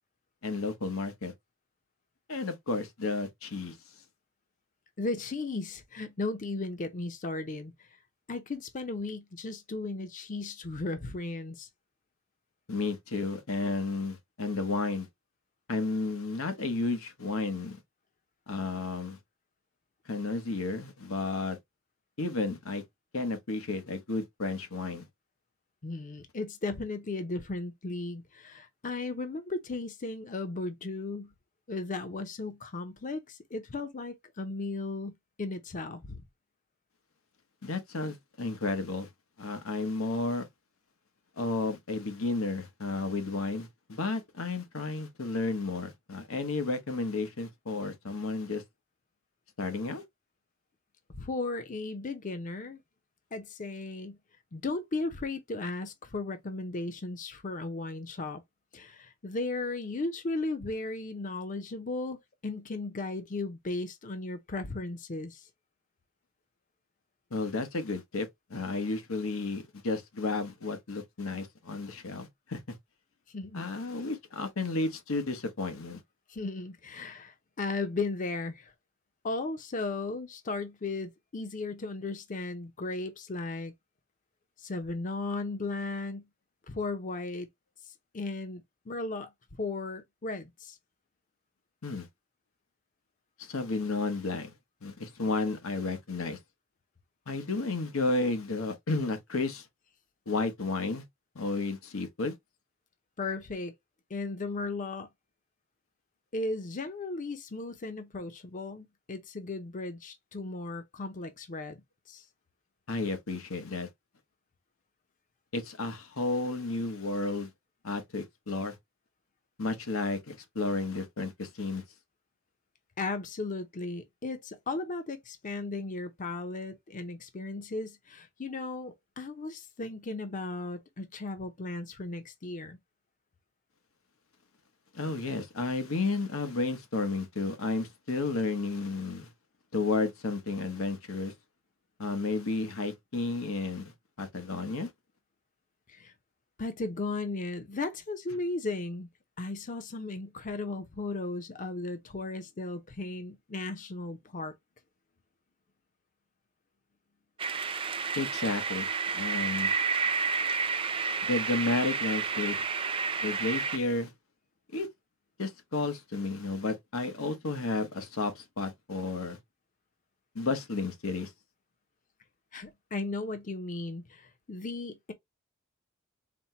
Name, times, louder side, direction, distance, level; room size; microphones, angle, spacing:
voice 1, 0.4-1.3 2.3-3.8 12.7-15.1 15.7-17.8 18.5-19.2 20.1-21.6 22.2-22.8 23.1-25.0 37.6-39.1 39.4-40.5 41.4-48.6 49.6-50.0 67.3-72.8 73.5-76.0 91.8-92.1 93.4-94.5 94.8-96.4 97.3-99.6 100.3-101.0 101.3-102.3 112.9-113.9 115.5-117.5 117.8-118.8 119.6-121.8 134.9-139.3 139.7-141.3 142.0-143.9 144.2-144.9 158.2-158.9 159.1-159.7 161.2-162.6 163.2-164.1 164.7-164.9 165.4-169.4 170.3-171.3, left 3 dB, 90° left, 1.0 m, -32 dB
voice 2, 5.0-7.9 8.3-11.7 25.8-31.3 31.7-35.1 35.4-36.2 51.1-52.8 53.3-54.2 54.5-58.4 58.7-65.5 73.3-73.7 76.3-78.7 79.2-83.7 84.6-86.2 86.7-87.5 87.9-89.3 89.6-90.8 103.2-103.7 104.1-105.1 106.3-111.8 112.1-112.3 123.0-132.8 145.9-146.1 146.6-149.1 149.4-154.5 172.5-175.1, left 3 dB, 40° left, 0.6 m, -36 dB
sound 1, 157.4-163.8, right 5 dB, 25° right, 0.4 m, -30 dB
4.2 x 2.1 x 4.2 m
head